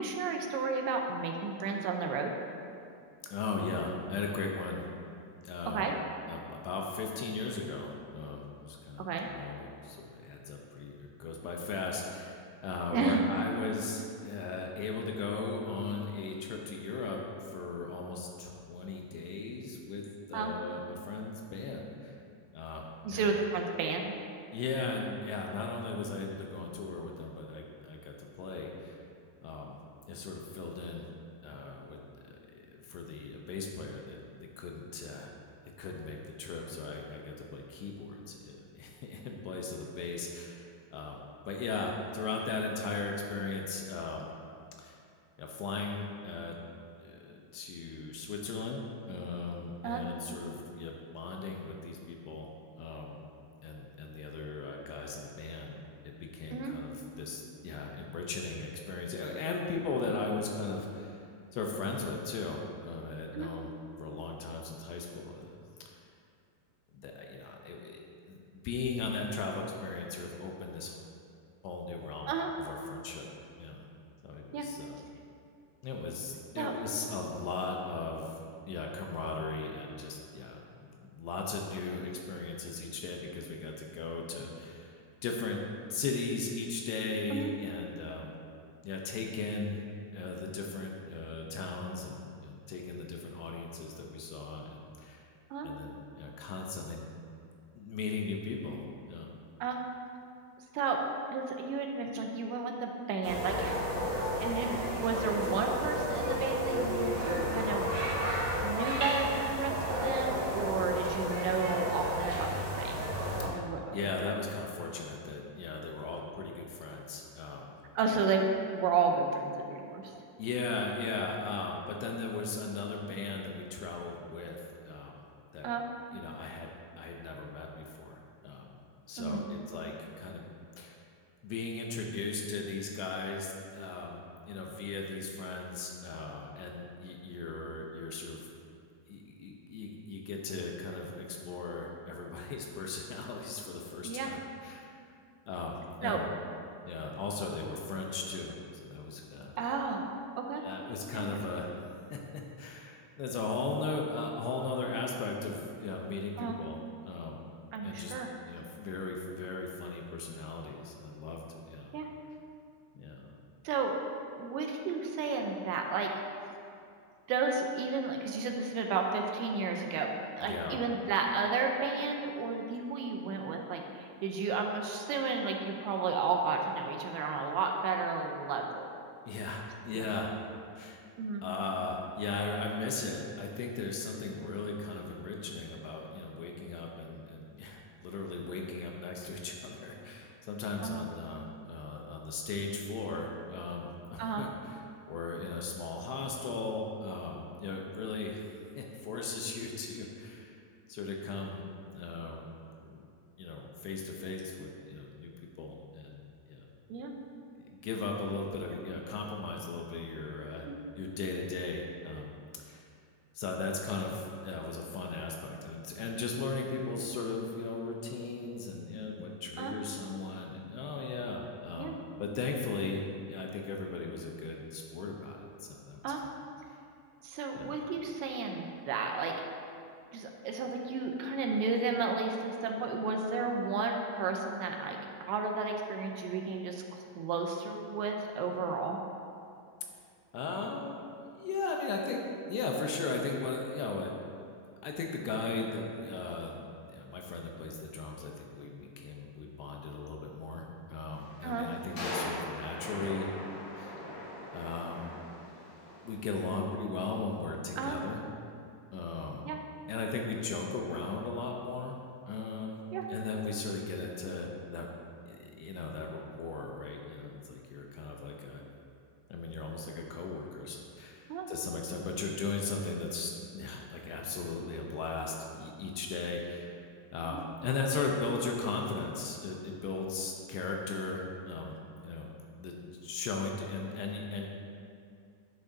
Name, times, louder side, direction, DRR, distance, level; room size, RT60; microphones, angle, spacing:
voice 1, 0.0-2.3 5.7-5.9 9.0-9.3 12.9-13.2 20.3-20.5 23.0-24.1 49.8-50.0 56.5-56.8 63.3-63.5 72.3-72.5 74.5-74.7 76.6-76.7 87.3-87.5 95.5-95.7 99.6-99.8 100.7-101.0 101.3-103.9 104.4-107.9 108.6-113.1 113.4-114.1 118.0-120.1 125.6-125.9 129.2-129.5 144.0-144.3 146.0-146.2 149.6-150.1 150.4-150.6 151.1-151.4 156.4-156.6 157.7-158.3 161.9-162.1 163.6-164.0 164.3-166.1 167.3-178.9 179.9-180.0 181.2-181.5 190.8-191.1 194.2-194.5 206.9-207.2 210.7-210.8 219.6-219.8 221.8-222.0 226.0-226.2 227.2-229.4 230.1-239.0 251.4-251.7 257.8-258.0 259.4-259.6 262.9-263.1 271.3-271.5 277.2-277.4, right 4 dB, 85° right, 2 dB, 2.9 m, -33 dB
voice 2, 3.3-4.9 5.4-5.9 6.3-22.2 22.5-22.8 23.1-23.4 24.5-29.0 29.4-29.8 30.1-31.1 31.4-32.0 32.3-32.4 32.7-35.3 35.8-41.2 41.5-44.3 44.8-45.0 45.4-46.6 47.0-48.8 49.1-52.5 52.8-53.2 53.6-61.3 61.5-63.7 64.0-65.6 65.9-66.0 66.9-68.0 68.3-71.0 71.6-72.3 72.6-73.3 73.6-73.9 74.2-75.0 75.8-78.4 78.7-85.0 85.2-85.6 85.9-88.3 88.8-89.8 90.1-95.3 95.6-97.1 97.7-99.3 113.5-113.7 113.9-117.8 118.1-118.2 120.0-120.1 120.4-124.6 124.9-125.2 125.5-125.7 126.1-128.8 129.1-130.4 130.8-131.0 131.4-138.5 139.1-145.0 145.5-146.3 146.9-149.6 150.6-151.7 152.1-152.2 152.6-156.8 157.1-157.4 157.8-158.1 158.5-162.0 163.0-163.3 170.4-170.8 179.3-180.3 180.8-181.0 181.4-198.4 198.8-200.6 200.9-201.6 201.9-202.5 202.8-202.9 203.4-205.3 205.6-207.0 207.7-210.7 211.0-212.3 212.6-212.9 213.4-221.9 222.2-223.0 223.3-226.3 227.6-227.8 240.3-241.0 241.4-242.2 242.5-244.2 244.8-246.7 246.9-253.3 253.8-254.0 254.5-255.1 256.0-258.2 258.9-259.4 259.9-262.0 262.3-262.8 263.1-264.9 265.3-268.6 269.3-276.8 277.1-281.8 282.0-282.3 282.6-284.5, left 4 dB, 80° left, 1 dB, 2.7 m, -38 dB
sound 1, 103.2-113.5, equal, 60° right, 0.8 m, -32 dB
sound 2, 251.2-256.2, left 2 dB, 60° left, 2.9 m, -41 dB
11.0 x 8.6 x 2.7 m, 2.4 s
omnidirectional pair, 5.1 m